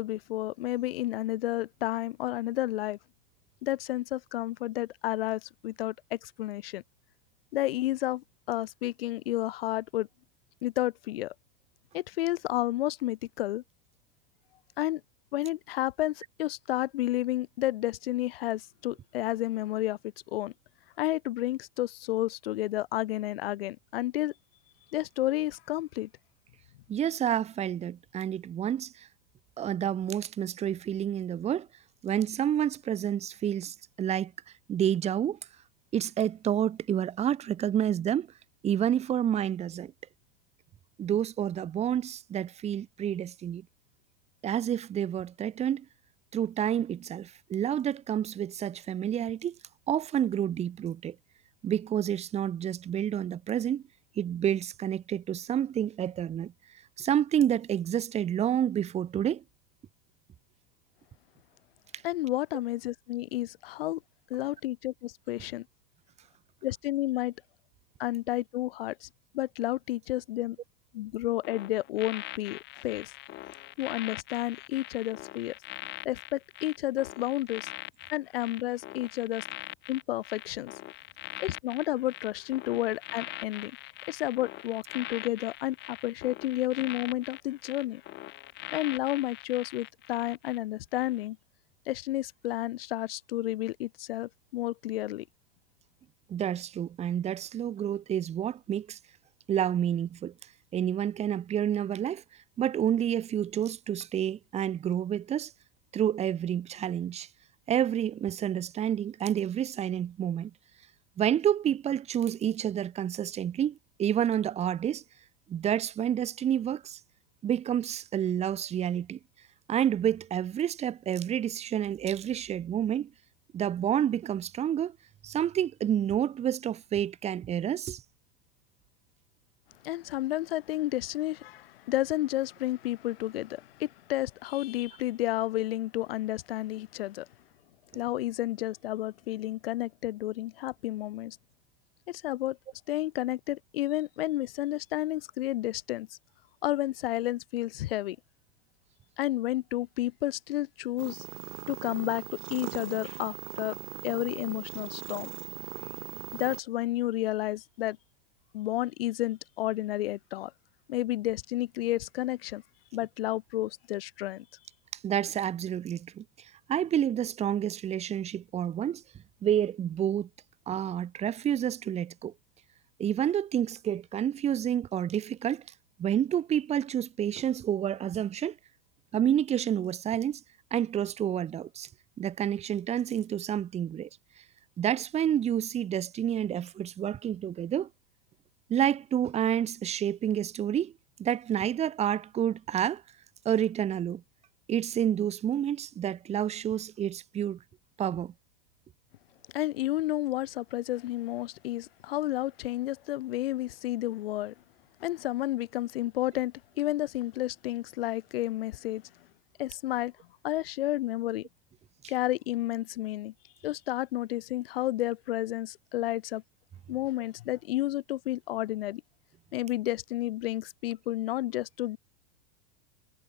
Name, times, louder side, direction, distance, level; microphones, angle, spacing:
voice 1, 0.0-3.0 3.6-6.8 7.5-10.1 10.6-11.3 11.9-13.6 14.8-15.0 15.3-20.0 20.3-20.5 21.0-24.3 24.9-26.1 62.0-64.0 64.3-65.6 66.6-67.3 68.0-69.1 69.3-70.6 70.9-73.1 73.8-75.5 76.0-77.7 78.1-79.5 79.9-80.7 81.4-83.7 84.1-88.0 88.7-91.4 91.9-95.2 129.8-137.3 137.9-141.4 142.1-142.6 142.9-146.1 146.6-148.2 149.2-151.3 151.7-153.8 154.0-155.3 156.4-158.0 158.5-160.5 160.9-162.6 162.9-164.5 199.5-204.5 205.0-209.0 209.6-210.1 210.4-211.5 212.1-213.3 213.6-216.4 216.9-219.0 219.5-222.0, left 15 dB, 80° left, 0.5 m, -31 dB
voice 2, 26.9-29.1 29.6-31.7 32.0-34.3 34.7-35.4 35.9-38.3 38.6-39.9 41.0-43.6 44.4-45.8 46.3-49.5 49.9-51.2 51.6-53.8 54.2-56.5 57.0-59.4 96.3-99.0 99.5-100.3 100.7-102.2 102.6-105.5 105.9-107.3 107.7-110.5 111.2-115.0 115.5-117.0 117.4-119.2 119.7-123.1 123.5-125.0 125.2-128.0 165.0-166.2 166.7-169.0 169.4-170.3 170.7-172.3 173.0-175.6 176.0-178.5 179.1-180.4 180.7-181.9 182.2-184.1 184.8-187.9 188.7-190.9 191.2-193.0 193.4-194.2 194.7-197.6 198.0-198.3, right 10 dB, 20° right, 0.9 m, -29 dB
sound 1, 71.4-90.6 90.9-91.2, left 17 dB, 35° left, 1.4 m, -43 dB
sound 2, 151.0-156.6, right 20 dB, 60° right, 2.6 m, -40 dB
hypercardioid pair, 115°, 29 cm